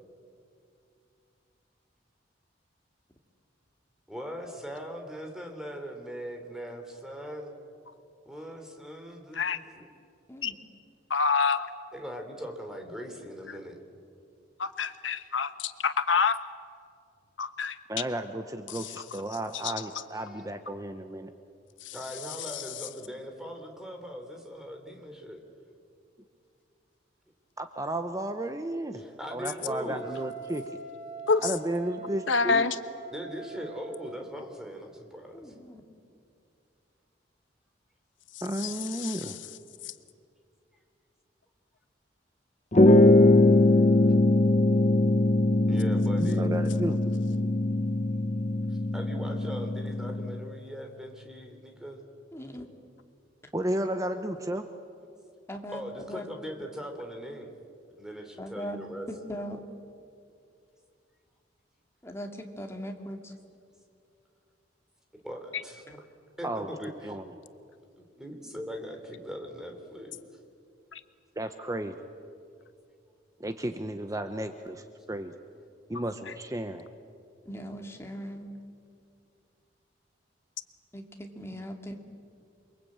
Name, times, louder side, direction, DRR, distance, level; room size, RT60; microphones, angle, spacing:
voice 1, 4.1-7.5 8.2-9.9 11.9-13.7 20.1-20.5 21.9-25.4 29.0-30.1 33.1-35.5 45.7-46.5 48.7-52.0 55.7-57.5 58.0-59.1 65.1-66.0 66.4-67.2 68.2-70.2, equal, 5° right, 3 dB, 3.4 m, -40 dB
voice 2, 11.1-11.7 14.8-16.4 17.4-17.7 31.3-31.4 32.3-32.7 39.0-39.1, left 5 dB, 90° left, 11 dB, 1.1 m, -26 dB
voice 3, 17.9-21.3 27.6-29.0 29.3-30.6 31.4-32.7 38.4-39.4 46.2-47.0 53.5-54.7 66.4-67.2 71.4-72.0 73.4-75.3 75.9-76.8, right 1 dB, 20° right, 7 dB, 0.9 m, -33 dB
Wind instrument woodwind instrument, 29.6-34.3, right 6 dB, 40° right, 7.6 m, -43 dB
voice 4, 35.3-35.8 52.3-52.7 55.5-56.2 58.4-58.8 59.1-59.6 62.0-63.3 65.9-66.0 77.5-78.5 80.9-82.0, equal, 15° left, 3 dB, 2.4 m, -39 dB
sound 1, 42.7-50.4, left 2 dB, 40° left, 1.0 m, -22 dB
29.0 x 23.0 x 8.8 m, 2.4 s
head